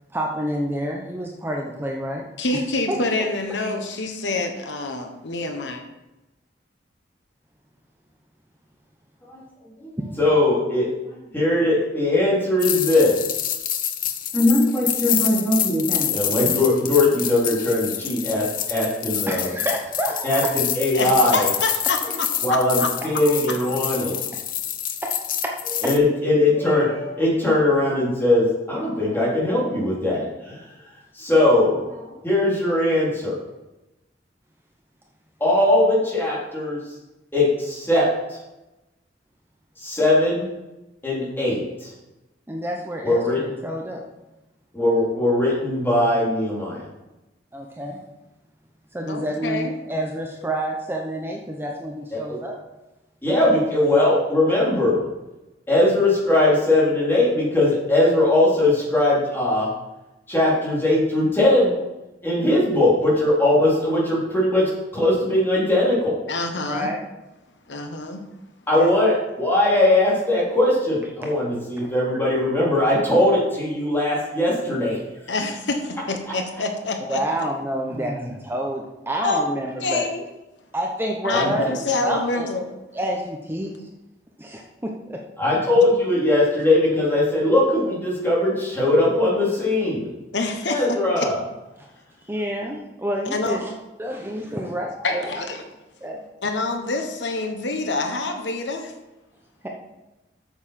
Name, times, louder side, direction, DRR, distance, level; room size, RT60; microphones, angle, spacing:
voice 1, 0.1-2.3 2.5-2.6 2.9-3.0 3.6-3.7 10.1-10.2 19.3-20.3 25.4-25.5 42.5-44.0 47.5-48.0 48.9-52.6 66.7-67.0 68.7-68.9 77.1-80.1 80.7-82.5 82.9-83.7 84.4-85.2 92.2-93.7 94.0-95.2 96.0-96.3 99.6-99.7, equal, 15° right, 0 dB, 0.9 m, -28 dB
voice 2, 2.4-5.8 20.9-22.9 49.1-49.7 66.3-66.9 67.7-68.2 75.3-77.2 79.2-80.2 81.2-82.6 90.3-91.3 93.3-93.6 95.0-95.6 96.4-98.9, left 3 dB, 75° left, 5 dB, 1.1 m, -26 dB
voice 3, 10.2-13.1 14.3-19.5 20.2-21.5 22.0-22.2 22.4-24.2 25.8-30.8 31.1-33.4 35.4-36.9 37.3-38.4 39.8-40.5 41.0-41.9 43.0-43.6 44.7-46.8 52.1-52.4 53.2-55.0 55.7-59.7 60.3-61.7 62.2-66.1 68.7-75.0 81.3-81.7 85.4-90.1 90.7-91.4 94.5-94.7, left 1 dB, 15° left, -6 dB, 3.6 m, -20 dB
sound 1, 12.6-26.0, left 10 dB, 50° left, 0.8 m, -27 dB
8.5 x 7.2 x 5.8 m, 1.0 s
head